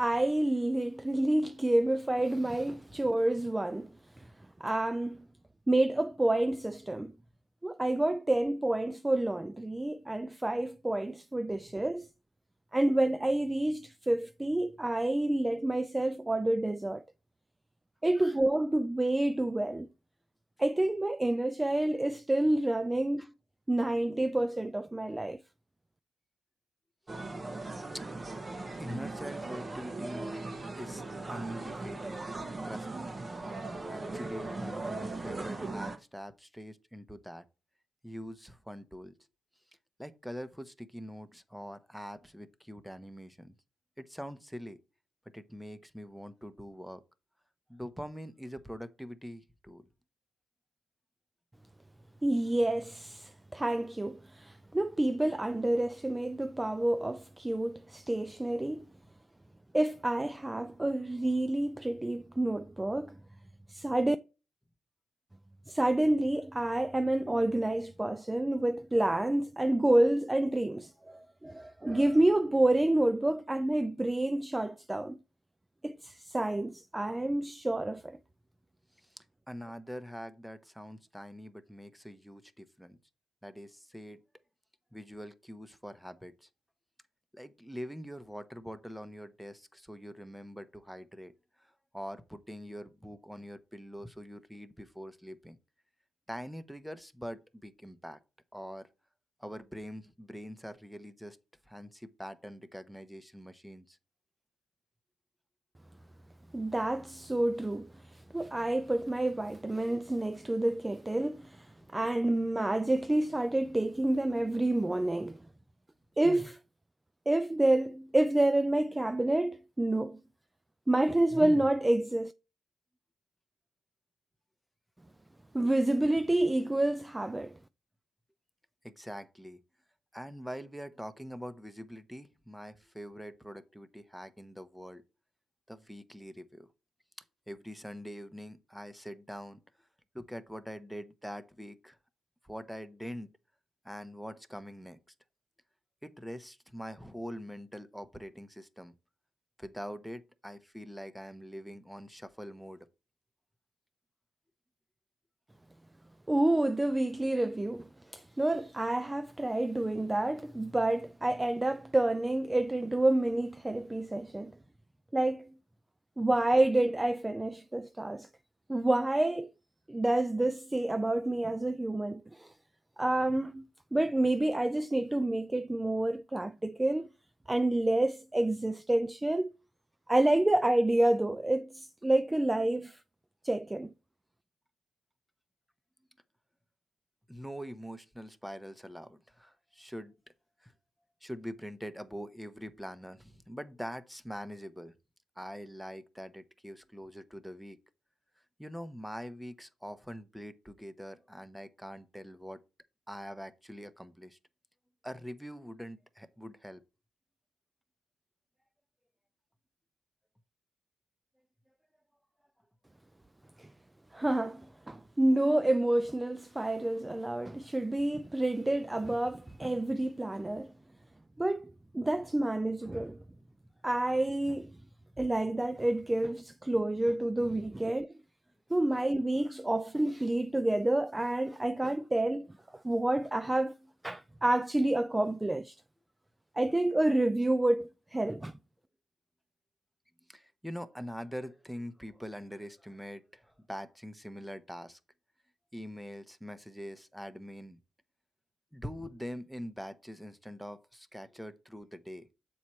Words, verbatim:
I literally gamified my chores one. Um, Made a point system. I got ten points for laundry and five points for dishes. And when I reached fifty, I let myself order dessert. It worked way too well. I think my inner child is still running ninety percent of my life. Inner child productivity is undefeated. Trust me. Actually, one of my favorite hacks taps straight into that. Use fun tools like colorful sticky notes or apps with cute animations. It sounds silly, but it makes me want to do work. Dopamine is a productivity tool. Yes, thank you. You know, people underestimate the power of cute stationery. If I have a really pretty notebook, sudden, suddenly I am an organized person with plans and goals and dreams. Give me a boring notebook and my brain shuts down. It's science, I am sure of it. Another hack that sounds tiny but makes a huge difference, that is set visual cues for habits. Like leaving your water bottle on your desk so you remember to hydrate, or putting your book on your pillow so you read before sleeping. Tiny triggers but big impact. Or our brain, brains are really just fancy pattern recognition machines. That's so true. So I put my vitamins next to the kettle and magically started taking them every morning. If if they're if they're in my cabinet, no. Might as well not exist. Visibility equals habit. Exactly. And while we are talking about visibility, my favorite productivity hack in the world, the weekly review. Every Sunday evening, I sit down, look at what I did that week, what I didn't, and what's coming next. It rests my whole mental operating system. Without it, I feel like I am living on shuffle mode. Oh, the weekly review. No, I have tried doing that, but I end up turning it into a mini therapy session. Like, why did I finish this task? Why does this say about me as a human? Um, but maybe I just need to make it more practical and less existential. I like the idea though. It's like a life check in. No emotional spirals allowed. Should should be printed above every planner, but that's manageable. I like that it gives closer to the week. You know, my weeks often bleed together and I can't tell what I have actually accomplished. A review wouldn't would help. No emotional spirals allowed. Should be printed above every planner. But that's manageable. I like that it gives closure to the weekend. No, my weeks often bleed together and I can't tell what I have actually accomplished. I think a review would help. You know, another thing people underestimate, batching similar tasks, emails, messages, admin. Do them in batches instead of scattered through the day.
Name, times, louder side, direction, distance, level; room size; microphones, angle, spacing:
voice 1, 0.0-3.9 4.2-4.3 4.6-5.3 5.7-7.1 7.6-12.1 12.7-17.0 18.0-19.9 20.6-23.3 23.7-25.4 52.2-58.9 59.7-63.1 63.7-64.2 65.7-75.2 75.8-78.2 106.5-115.4 116.2-116.6 117.3-120.2 120.9-122.3 125.5-127.6 156.3-157.9 158.1-164.5 165.1-165.5 166.2-168.3 168.7-169.5 169.9-172.5 173.0-173.6 173.9-177.1 177.5-179.5 180.1-183.0 183.4-183.9 213.6-213.7 214.1-220.7 221.4-223.2 223.8-224.7 225.2-228.1 228.7-232.5 232.8-233.7 234.0-235.8 236.6-238.5, right 1 dB, 15° right, 0.4 m, -29 dB
sound 1, 27.1-36.0, right 2 dB, 35° right, 1.2 m, -39 dB
voice 2, 28.4-30.5 30.8-33.1 33.8-37.4 38.0-39.1 40.0-43.5 44.0-44.8 45.3-47.0 47.7-49.8 79.0-83.0 83.4-84.2 84.9-86.5 87.3-91.3 91.6-95.6 96.3-98.2 98.5-98.9 99.4-101.4 101.7-104.0 128.8-129.6 130.1-135.0 135.7-136.7 137.5-139.6 140.1-142.0 142.4-143.3 143.8-145.0 146.0-148.9 149.6-152.9 187.3-190.1 190.6-190.7 191.2-194.9 195.4-197.8 198.6-202.6 203.1-204.4 205.0-206.8 227.8-228.0 240.3-245.0 245.7-247.8 248.7-252.3, equal, ahead, 0.9 m, -44 dB
7.1 x 4.6 x 4.3 m
supercardioid pair, 60°, 0 cm